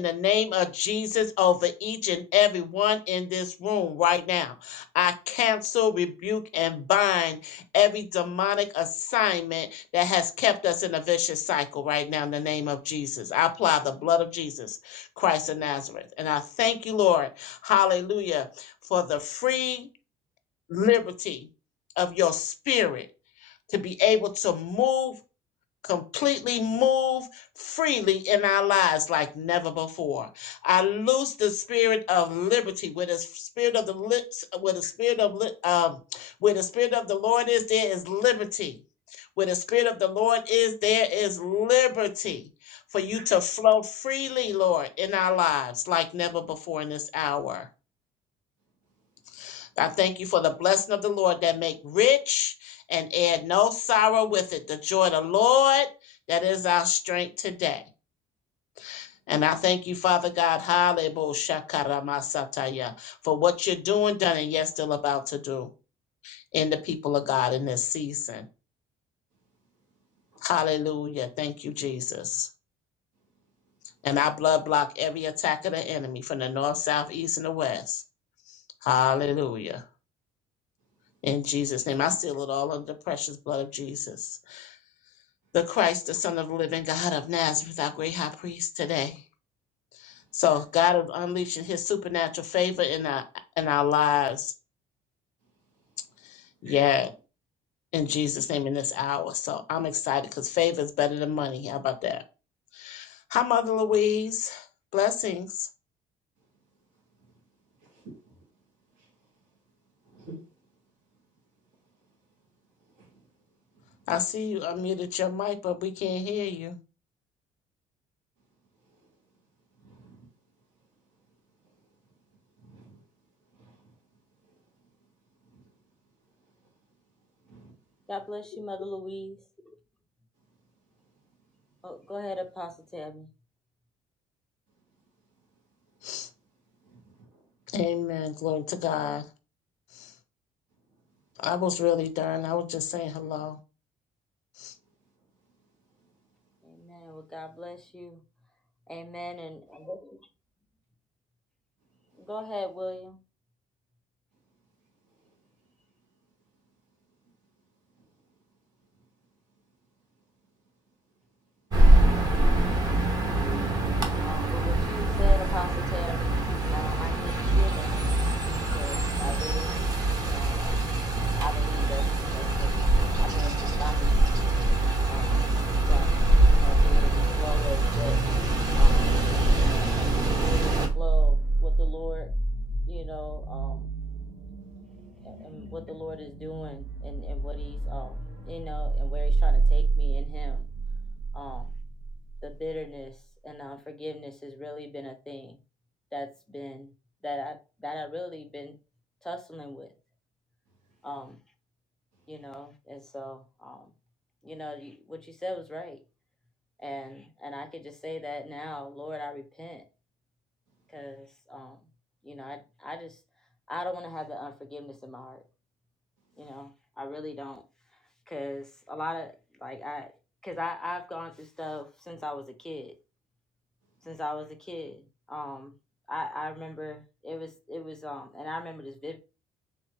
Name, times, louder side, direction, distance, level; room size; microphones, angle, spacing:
voice 1, 0.0-19.9 20.7-21.5 22.0-23.1 23.4-25.1 25.8-38.8 39.2-47.7 49.3-57.8 58.8-65.7 66.2-68.5 70.4-72.5 74.0-78.0 78.8-79.8 81.2-84.7 85.5-89.2 90.0-93.2 93.6-94.5 96.6-97.1 97.9-102.2 102.7-104.6 104.9-105.7 114.1-116.8 136.0-136.3 137.7-139.3 140.0-140.1 141.4-143.6 144.6-144.7, left 10 dB, 75° left, 0.6 m, -26 dB
voice 2, 96.6-96.9 107.2-107.4 107.8-108.4 109.0-109.1 110.0-110.5 113.0-113.3 113.7-113.9 118.8-119.1 119.8-120.3 122.6-123.0 123.5-124.0 124.4-124.5 125.4-125.7 126.6-126.7 127.5-127.8 136.2-136.3 136.8-137.4 152.1-152.3 157.9-158.1, right 2 dB, 85° right, 1.9 m, -51 dB
voice 3, 128.1-129.4 129.6-129.8 131.8-133.3 146.6-148.2 148.9-150.2 152.2-153.2 162.0-162.5 164.2-168.0 168.7-169.8 170.2-170.9 171.4-174.3 175.1-175.5 175.9-176.2 176.5-178.2 178.7-179.1 179.5-182.3 182.9-183.9 185.2-190.7 191.3-191.8 192.4-195.6 196.1-196.9 197.2-198.8 199.2-199.9 201.0-201.4 202.3-203.9 204.4-206.0 206.8-209.8 210.9-211.8 212.2-213.2 213.7-215.4 216.4-217.6 218.3-220.1 220.4-222.9 224.0-225.7 226.1-229.2, left 1 dB, 5° left, 0.5 m, -39 dB
sound 1, 161.7-180.9, right 1 dB, 30° right, 0.8 m, -23 dB
sound 2, 180.1-192.7, right 3 dB, 65° right, 1.6 m, -28 dB
3.4 x 3.2 x 3.2 m
cardioid pair, 160°, 13 cm